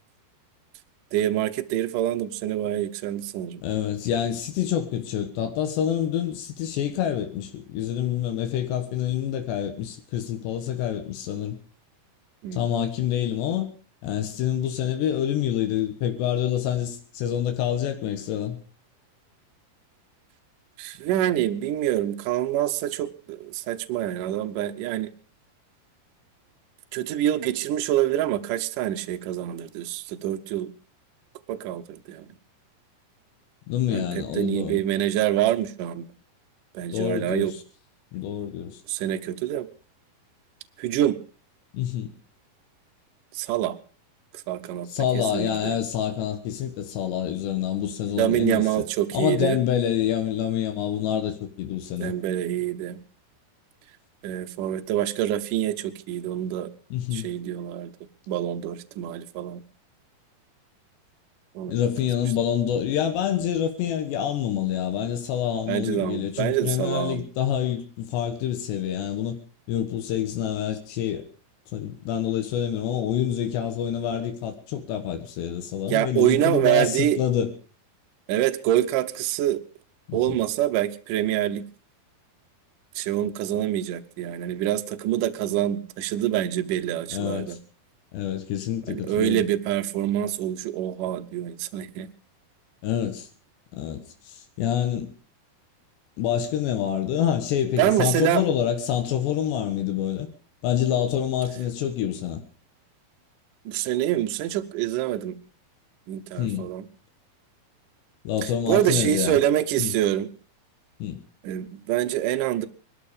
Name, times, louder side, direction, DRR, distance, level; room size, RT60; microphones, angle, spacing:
voice 1, 1.1-3.6 12.4-12.6 20.8-25.1 26.9-30.7 31.5-32.3 33.9-36.1 36.7-37.5 38.9-39.7 40.8-41.2 43.3-43.8 44.5-45.7 48.2-49.6 52.0-53.0 54.2-56.7 57.1-57.9 58.3-59.6 61.6-61.8 65.7-67.3 75.9-77.2 78.3-79.6 80.1-81.6 83.0-87.6 88.9-92.1 97.8-98.4 103.7-105.4 106.1-106.8 108.7-110.3 111.4-112.7, right 12 dB, 70° right, 7 dB, 2.1 m, -26 dB
voice 2, 3.6-11.6 12.6-13.7 14.0-18.6 33.7-34.8 36.9-37.6 38.1-38.8 41.7-42.1 44.9-48.7 49.1-52.1 56.9-57.3 61.7-69.4 69.7-71.2 71.7-77.5 80.1-80.4 87.1-87.6 88.1-89.4 92.8-93.3 93.7-95.1 96.2-100.3 100.6-102.4 106.4-106.6 108.3-109.4 109.8-110.0 111.0-111.2, left 10 dB, 85° left, 6 dB, 3.6 m, -27 dB
21.0 x 13.0 x 5.0 m, 0.38 s
omnidirectional pair, 4.8 m